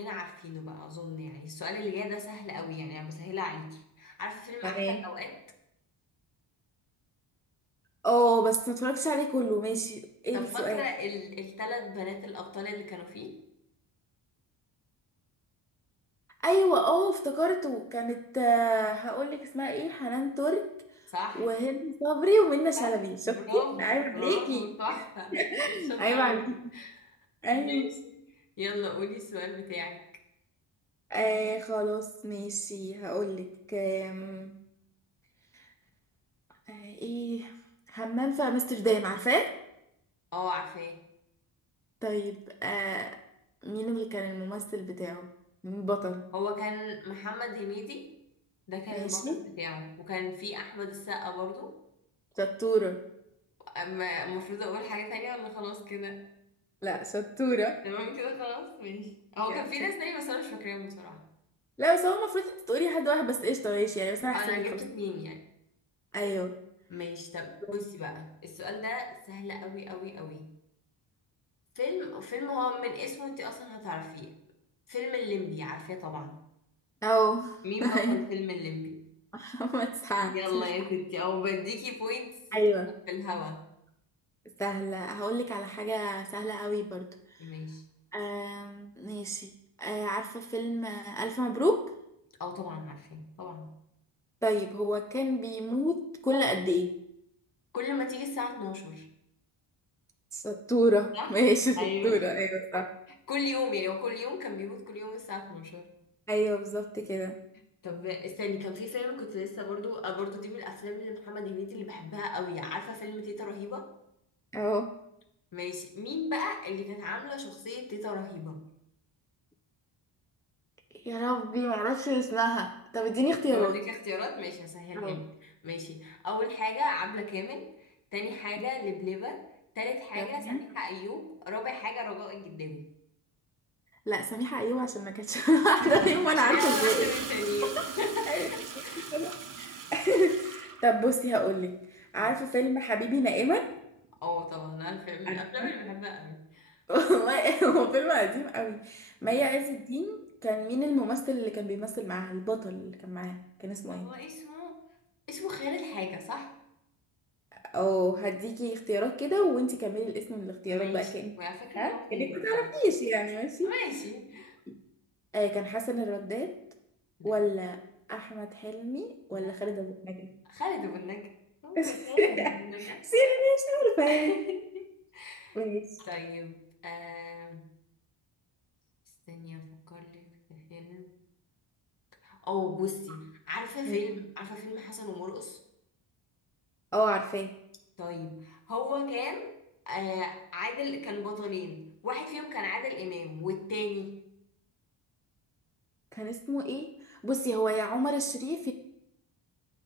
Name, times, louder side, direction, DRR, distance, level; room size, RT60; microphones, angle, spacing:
voice 1, 0.0-5.4 10.3-13.4 21.1-21.5 22.8-23.0 23.3-25.4 25.6-27.1 27.5-28.2 28.6-30.0 40.3-41.0 46.3-48.1 48.7-51.7 53.7-56.3 57.8-61.2 64.3-65.4 66.9-70.5 71.8-74.3 74.9-76.4 77.6-79.0 80.2-82.6 83.1-83.6 87.4-87.8 92.4-93.7 97.7-99.0 101.1-101.3 101.8-102.2 103.3-105.9 107.8-113.9 115.5-118.6 123.5-129.4 129.8-132.9 135.4-135.5 136.0-139.1 142.2-142.3 144.2-146.7 149.3-149.4 153.9-154.8 155.3-156.5 160.7-162.7 163.6-164.6 167.2-167.3 169.3-169.8 170.5-171.3 171.6-173.3 174.1-174.8 175.1-175.6 176.0-177.6 179.3-181.1 182.2-185.6 188.0-189.5 189.9-194.2, left 4 dB, 40° left, 4 dB, 0.8 m, -36 dB
voice 2, 4.6-5.0 8.0-10.8 16.4-20.7 21.3-24.6 25.3-26.5 27.4-27.9 31.1-34.6 36.7-37.5 37.9-39.5 42.0-43.2 43.6-45.3 45.6-46.3 48.9-49.4 52.4-53.0 56.8-57.8 59.5-59.6 61.8-64.8 66.1-66.6 77.0-77.5 77.8-78.2 79.3-80.7 82.5-82.9 84.6-87.1 88.1-89.5 89.8-91.9 94.4-96.9 100.3-101.8 102.0-102.9 106.3-107.4 114.5-114.9 121.0-123.8 124.9-125.2 130.2-130.6 134.1-137.1 137.6-137.9 138.3-138.5 139.1-143.7 145.3-145.7 146.9-154.1 157.7-161.3 161.8-163.7 164.7-164.8 165.3-166.6 167.2-167.8 168.1-170.3 171.8-174.3 175.5-176.0 183.9-184.2 186.9-187.5 196.1-198.7, right 1 dB, 5° left, 4 dB, 0.3 m, -29 dB
Gurgling / Toilet flush, 135.8-141.5 143.5-143.8, right 7 dB, 40° right, 0.6 m, -37 dB
7.4 x 2.8 x 5.0 m, 0.79 s
cardioid pair, 85°, 50 cm